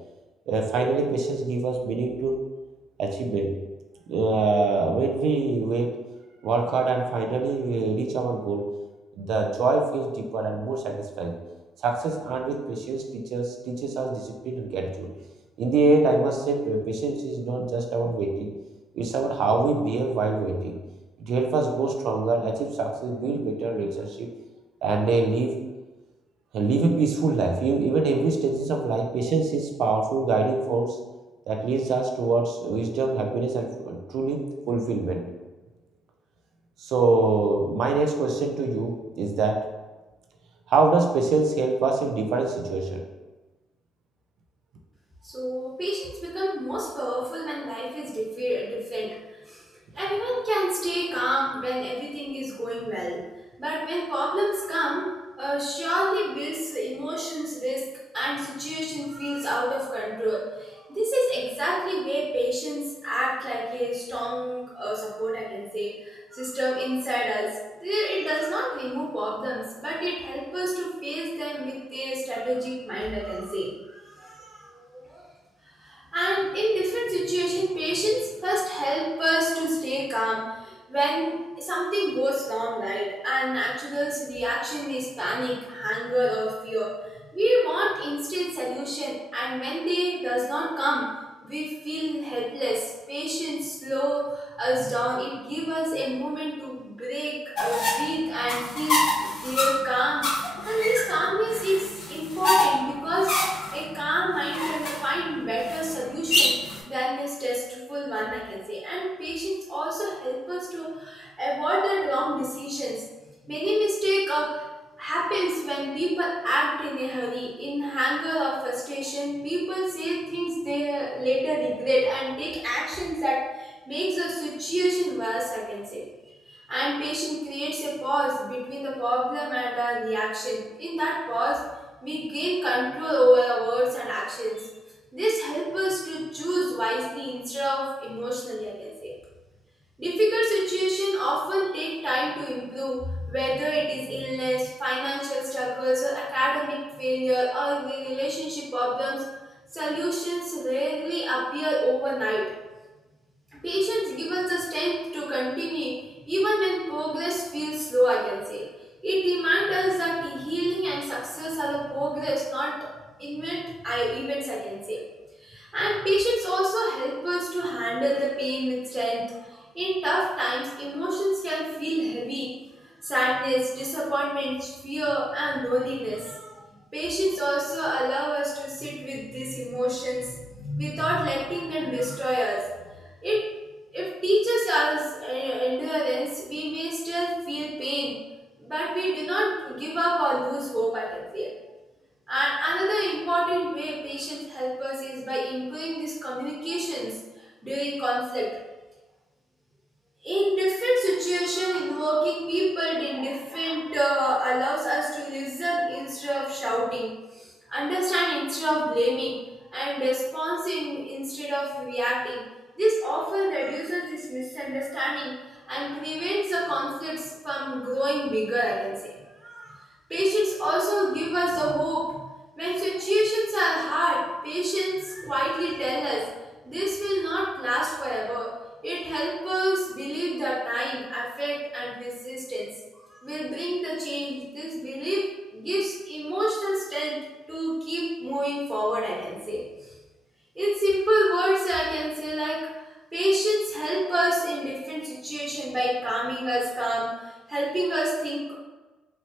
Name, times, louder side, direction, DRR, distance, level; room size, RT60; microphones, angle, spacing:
voice 1, 0.5-2.4 3.0-3.5 4.1-6.0 6.4-8.7 9.2-11.3 11.8-15.1 15.6-18.5 18.9-20.8 21.2-24.3 24.8-25.6 26.5-31.0 31.5-35.2 36.8-39.6 40.7-43.0, right 3 dB, 80° right, 3 dB, 0.5 m, -25 dB
voice 2, 45.2-49.6 49.9-53.2 53.6-55.1 55.4-57.8 58.1-67.5 67.8-75.3 75.8-91.0 91.4-103.3 103.7-106.5 106.8-113.0 113.4-114.7 115.0-126.0 126.4-131.6 132.0-134.7 135.1-139.1 140.0-149.2 149.7-152.4 153.6-158.6 159.0-162.7 163.2-165.0 165.4-172.5 172.8-176.6 176.9-182.6 183.2-183.4 183.9-188.1 188.6-191.5 192.3-197.1 197.6-198.5 200.2-209.3 209.7-212.4 212.8-218.9 219.4-219.8 220.1-222.0 222.6-226.2 226.6-228.5 228.8-235.2 235.5-237.1 237.5-239.9 240.5-248.5, equal, 15° right, -6 dB, 1.1 m, -27 dB
sound 1, 97.6-106.8, left 1 dB, 75° left, 1.3 m, -27 dB
4.4 x 3.1 x 2.9 m, 1.2 s
cardioid pair, 90°, 0 cm